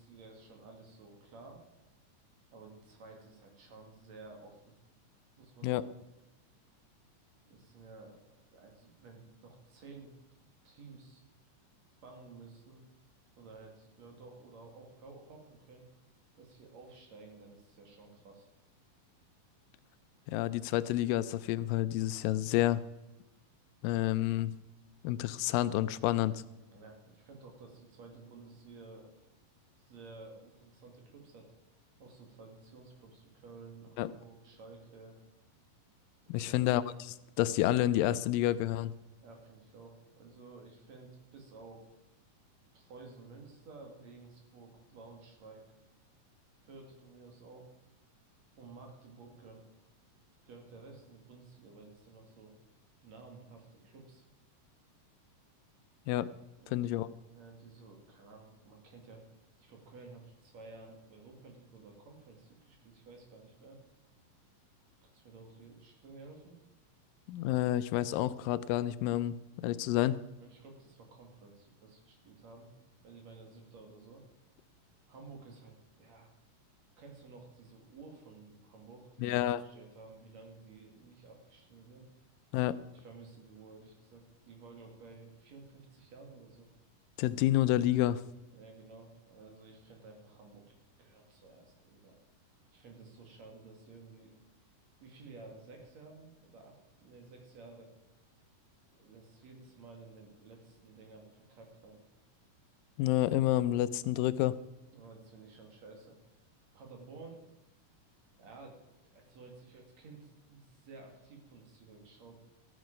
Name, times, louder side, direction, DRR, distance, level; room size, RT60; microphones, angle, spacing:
voice 1, 0.0-1.6 2.5-4.7 5.4-5.9 7.5-11.2 12.0-12.8 13.4-15.9 16.3-18.5 26.7-29.1 29.8-31.5 32.0-35.2 36.2-36.7 39.2-41.8 42.7-45.7 46.6-47.7 48.6-49.6 50.4-52.5 53.0-54.2 56.6-56.9 57.3-59.2 59.6-63.8 65.0-66.6 70.4-72.7 73.0-74.2 75.1-76.3 77.0-82.1 82.9-86.7 88.5-92.2 92.7-94.3 95.0-97.9 98.9-102.0 104.9-106.2 106.7-107.4 108.4-112.4, right 3 dB, 55° right, 2 dB, 3.0 m, -53 dB
voice 2, 20.3-22.8 23.8-24.5 25.0-26.4 34.0-34.1 36.3-38.9 56.1-56.3 56.7-57.1 67.3-69.4 69.6-70.2 79.2-79.6 82.5-82.8 87.2-88.2 103.0-104.6, left 14 dB, 90° left, 15 dB, 2.3 m, -29 dB
14.0 x 9.5 x 5.2 m, 0.97 s
omnidirectional pair, 3.9 m